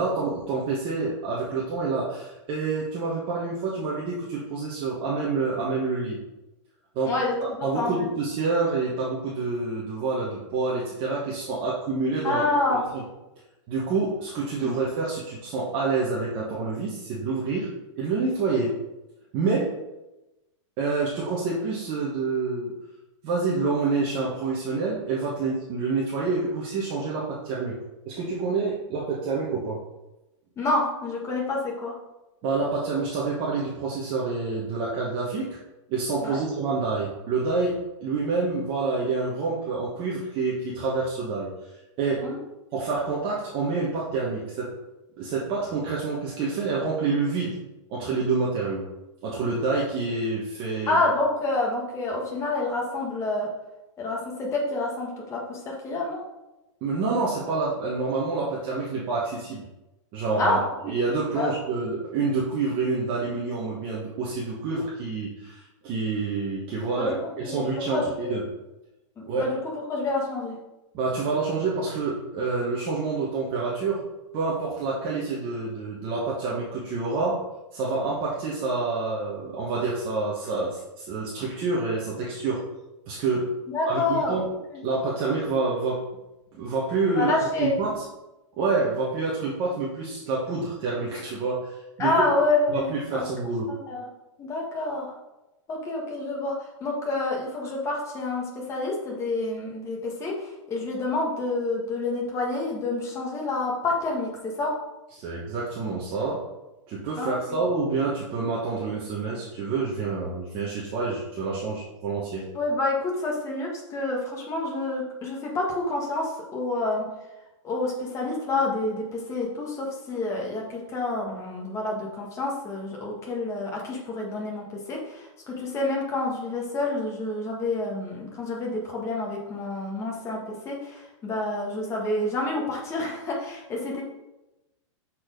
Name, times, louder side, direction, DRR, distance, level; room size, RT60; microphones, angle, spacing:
voice 1, 0.0-6.2 6.9-7.1 7.6-12.4 12.9-13.0 13.7-17.7 18.0-18.7 19.3-19.7 20.8-22.7 23.2-27.8 28.1-29.8 32.4-35.6 35.9-41.5 42.0-42.2 42.7-44.7 45.2-47.6 47.9-48.8 49.2-51.0 56.8-59.6 60.1-60.6 60.8-68.4 69.3-69.5 70.9-74.0 74.3-77.4 77.7-82.6 83.1-83.5 83.8-84.4 84.8-86.0 86.5-87.3 87.6-88.0 88.6-92.3 92.7-93.7 105.2-106.4 106.9-112.4, right 4 dB, 30° right, -5 dB, 1.2 m, -27 dB
voice 2, 7.0-8.1 12.2-12.9 14.6-14.8 30.6-31.9 36.2-36.4 42.2-42.4 50.9-53.5 54.0-56.2 60.4-60.6 61.3-61.5 67.0-67.6 67.9-68.4 69.2-69.6 69.9-70.6 83.7-84.3 84.7-84.8 87.1-87.7 92.0-93.3 93.7-94.0 94.4-95.1 95.7-96.5 96.8-104.7 107.2-107.6 112.5-117.0 117.6-134.0, left 2 dB, 15° left, -2 dB, 1.5 m, -28 dB
6.3 x 4.4 x 5.1 m, 0.99 s
hypercardioid pair, 160°, 16 cm